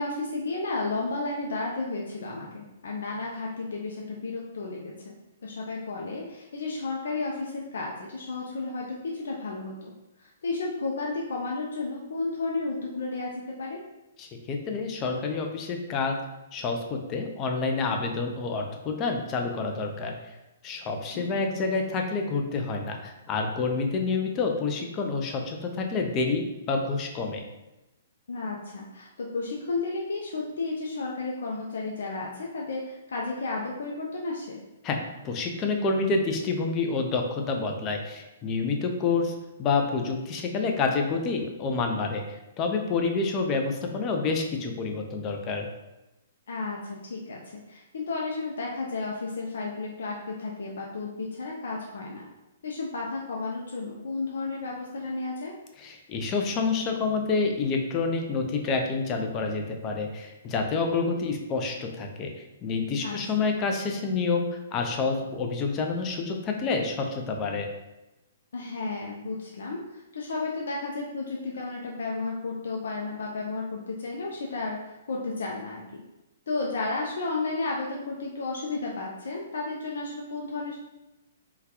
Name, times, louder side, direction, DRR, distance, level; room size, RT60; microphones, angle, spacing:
voice 1, 0.0-5.1 5.4-8.9 9.1-9.9 10.2-13.8 21.1-21.3 28.3-34.6 46.5-52.2 52.6-55.5 63.0-63.4 68.5-76.0 76.5-80.8, left 3 dB, 80° left, -2 dB, 0.5 m, -33 dB
voice 2, 14.2-16.2 16.5-20.1 20.6-27.4 34.8-35.0 35.2-39.3 39.6-45.7 55.8-62.3 62.6-67.7, left 4 dB, 25° left, 3 dB, 0.4 m, -28 dB
3.7 x 2.2 x 2.8 m, 1.0 s
hypercardioid pair, 160°, 0 cm